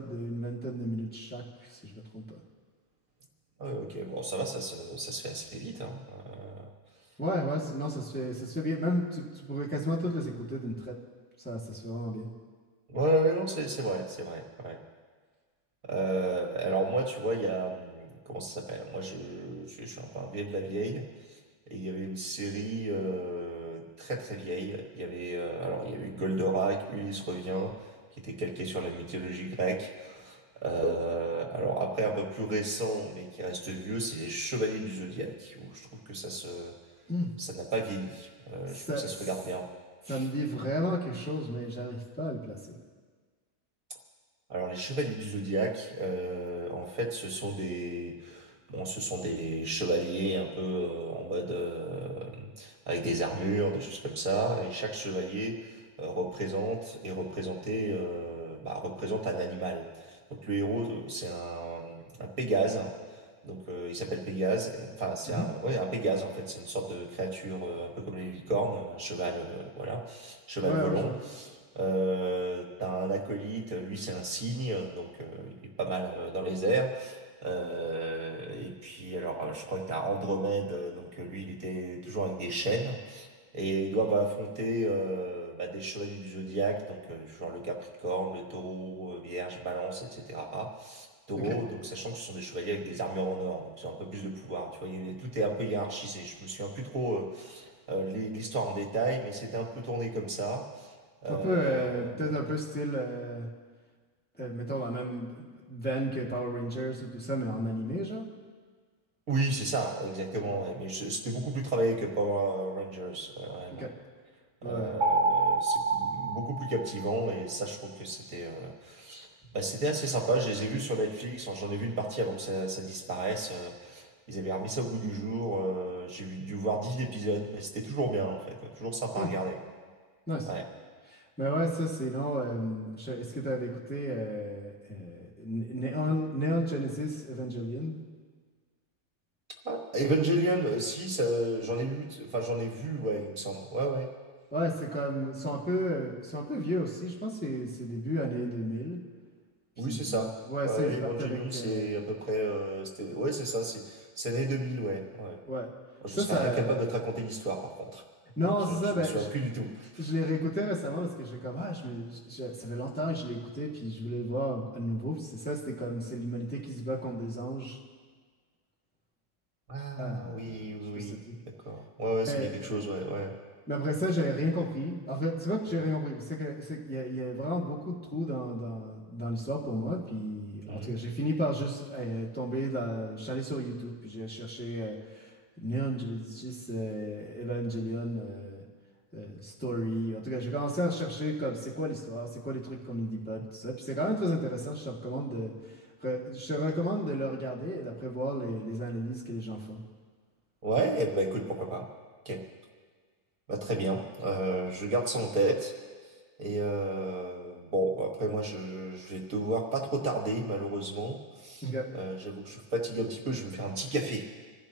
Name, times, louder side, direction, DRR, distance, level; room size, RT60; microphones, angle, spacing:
voice 1, 0.0-2.4 7.2-10.9 11.4-12.3 37.1-37.3 38.7-39.3 40.1-42.8 65.3-65.4 70.6-71.1 91.4-91.6 101.3-103.5 104.4-108.2 110.5-110.6 113.8-113.9 114.6-114.9 129.2-129.3 130.3-130.5 131.1-138.0 144.5-149.0 149.8-151.9 155.5-155.7 156.1-156.8 158.4-159.3 160.0-167.8 170.0-170.7 171.0-171.4 172.2-172.5 173.7-185.3 185.6-188.6 189.1-199.8 211.6-211.9, equal, 5° left, -4 dB, 1.9 m, -33 dB
voice 2, 3.6-6.6 12.9-14.8 15.9-21.4 21.7-28.0 28.2-36.7 37.4-39.7 40.1-40.3 44.5-83.3 83.5-100.9 101.2-102.3 109.3-113.9 114.6-119.3 119.5-129.6 130.5-130.6 139.7-144.1 149.8-150.3 150.6-155.4 156.0-158.0 158.7-160.1 169.7-171.1 171.6-173.3 180.7-180.9 200.6-201.9 202.3-202.4 203.5-205.7 206.1-206.2 206.4-211.7 211.9-214.2, right 2 dB, 55° right, 1 dB, 2.0 m, -32 dB
sound 1, 115.0-117.5, right 3 dB, 70° right, 1.4 m, -28 dB
26.5 x 15.5 x 2.9 m, 1.5 s
omnidirectional pair, 1.8 m